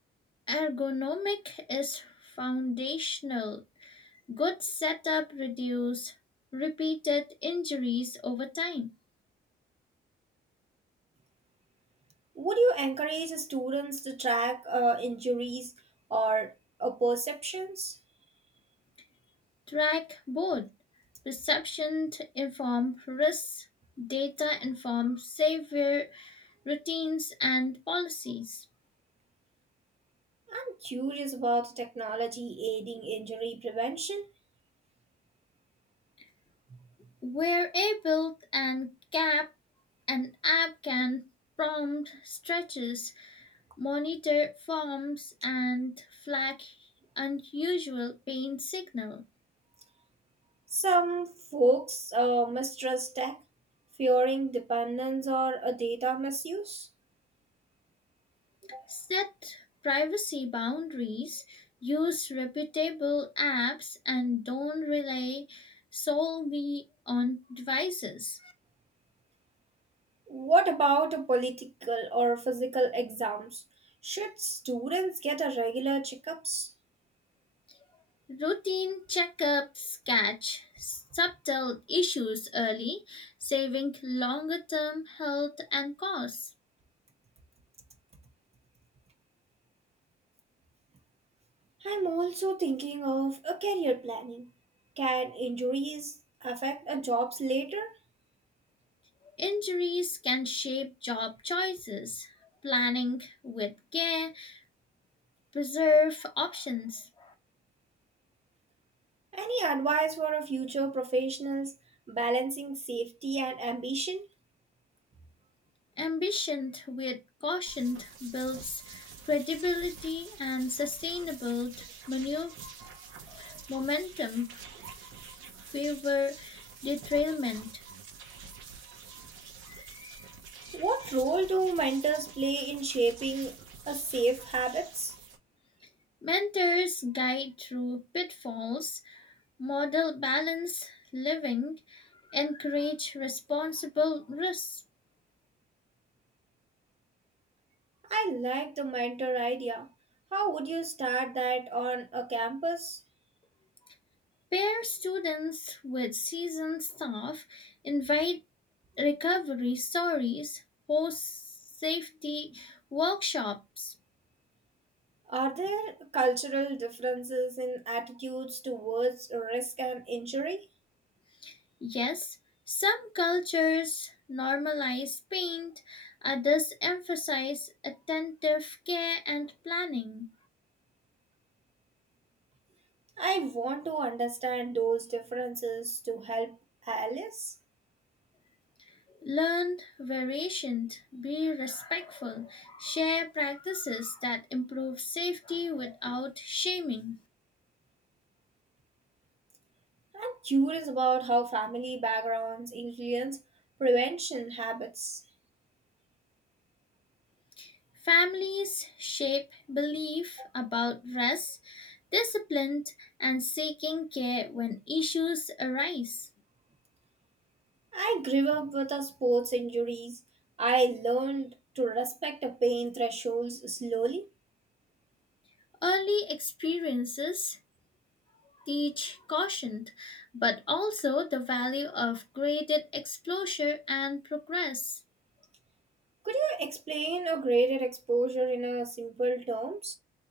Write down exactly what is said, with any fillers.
Ergonomic is foundational. Good setup reduce repeated injuries over time. Would you encourage students to track uh, injuries or uh, perceptions? Track both. Perception inform risks, data inform safer routines and policies. I'm curious about technology aiding injury prevention. Where able and cap an app can prompt stretches, monitor forms, and flag unusual pain signal. Some folks uh, mistrust tech, fearing dependence or a data misuse. Set privacy boundaries, use reputable apps, and don't rely solely on devices. What about a political or physical exams? Should students get a regular checkups? Routine checkups catch subtle issues early, saving longer term health and costs. I'm also thinking of a career planning. Can injuries affect a jobs later? Injuries can shape job choices. Planning with care preserve options. Any advice for a future professionals balancing safety and ambition? Ambition with caution builds credibility and sustainable manu- momentum favor derailment. What role do mentors play in shaping a safe habits? Mentors guide through pitfalls, model balanced living, encourage responsible risks. I like the mentor idea. How would you start that on a campus? Pair students with seasoned staff, invite recovery stories, host safety workshops. Are there cultural differences in attitudes towards risk and injury? Yes, some cultures normalize pain, others emphasize attentive care and planning. I want to understand those differences to help Alice. Learn variation, be respectful, share practices that improve safety without shaming. I'm curious about how family backgrounds influence prevention habits. Families shape belief about rest, discipline, and seeking care when issues arise. I grew up with a sports injuries. I learned to respect the pain thresholds slowly. Early experiences teach caution, but also the value of graded exposure and progress. Could you explain a graded exposure in a simple terms?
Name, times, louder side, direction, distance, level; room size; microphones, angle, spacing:
voice 1, 0.5-6.1 6.5-8.9 19.7-20.7 21.3-23.7 24.0-28.6 37.2-39.5 40.1-41.2 41.6-43.5 43.8-46.7 47.2-49.2 58.9-68.5 78.3-86.5 99.4-102.3 102.6-104.6 105.5-107.3 116.0-122.5 122.8-123.0 123.3-124.6 125.7-127.8 129.7-130.3 130.6-130.9 136.2-139.3 139.6-144.8 154.5-158.4 159.0-160.6 160.9-163.9 171.4-172.4 172.7-180.3 188.9-189.0 189.2-197.2 207.6-207.7 208.0-216.3 225.8-227.6 228.7-235.0, left 3 dB, 25° left, 0.9 m, -31 dB
voice 2, 12.4-15.7 16.1-16.5 16.8-18.0 30.5-34.3 50.7-53.4 54.0-56.9 58.7-58.8 70.3-73.6 74.0-76.7 91.8-94.5 95.0-96.1 96.4-97.9 109.3-111.7 112.1-114.3 130.7-133.5 133.9-135.1 148.1-149.9 150.3-153.0 165.3-170.6 183.2-186.5 186.8-187.5 200.1-203.4 203.8-205.2 210.4-210.5 217.9-220.2 220.6-224.3 236.2-239.9, right 3 dB, 30° right, 0.6 m, -30 dB
sound 1, 117.7-135.4, right 6 dB, 80° right, 0.8 m, -48 dB
3.4 x 2.7 x 2.8 m
cardioid pair, 90°, 20 cm